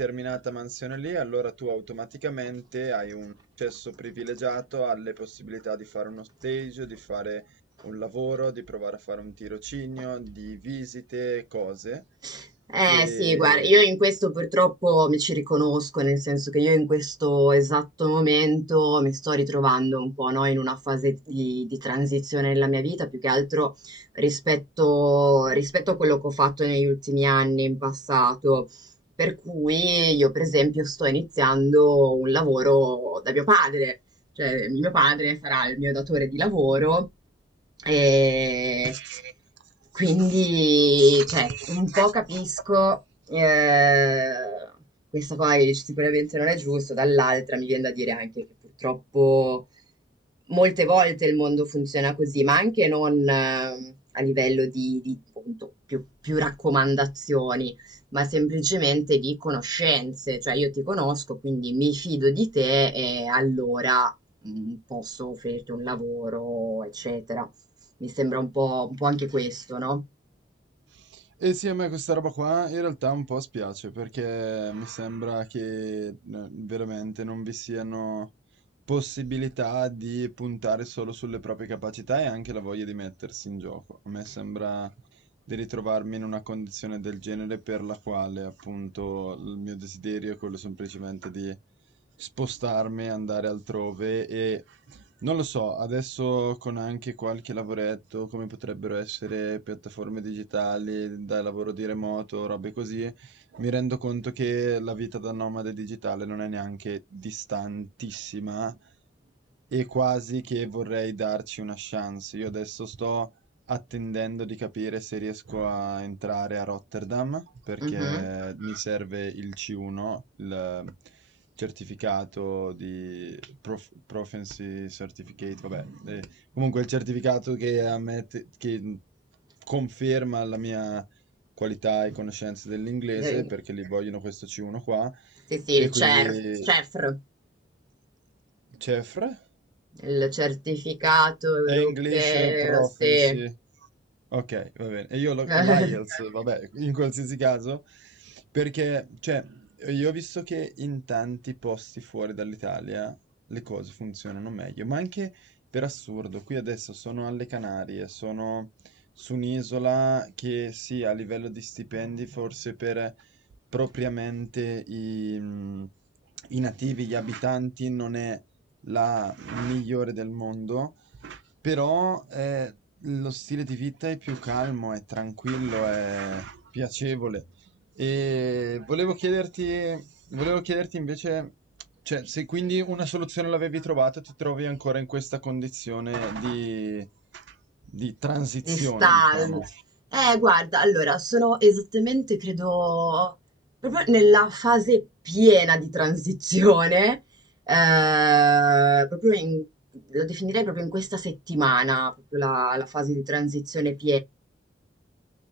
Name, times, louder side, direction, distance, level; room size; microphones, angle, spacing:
voice 1, 0.0-7.4 7.8-12.0 12.9-13.8 38.8-39.3 40.1-40.5 41.0-42.4 71.0-78.3 78.9-84.9 85.5-91.6 92.2-108.7 109.7-113.3 113.7-120.9 121.6-129.0 129.7-131.0 131.6-135.1 135.8-136.7 138.8-139.4 141.7-143.5 144.3-153.1 153.5-158.7 159.2-163.1 163.7-165.9 166.5-168.4 168.8-170.9 171.2-172.8 173.0-177.4 178.0-181.5 182.1-187.0 187.3-187.4 187.9-189.7, right 5 dB, 70° right, 0.4 m, -30 dB
voice 2, 12.2-28.6 29.2-33.9 34.4-37.1 37.8-38.9 39.9-43.0 43.3-44.7 45.1-48.4 48.8-49.6 50.5-55.2 55.4-55.5 55.9-57.7 58.1-64.1 64.4-67.5 68.0-70.0 117.8-118.3 133.2-133.4 135.5-136.3 136.7-137.2 140.0-143.4 145.5-146.0 188.7-189.6 190.1-193.3 193.8-197.2 197.7-199.6 200.1-204.2, right 1 dB, 25° right, 0.7 m, -22 dB
3.2 x 2.7 x 3.6 m
head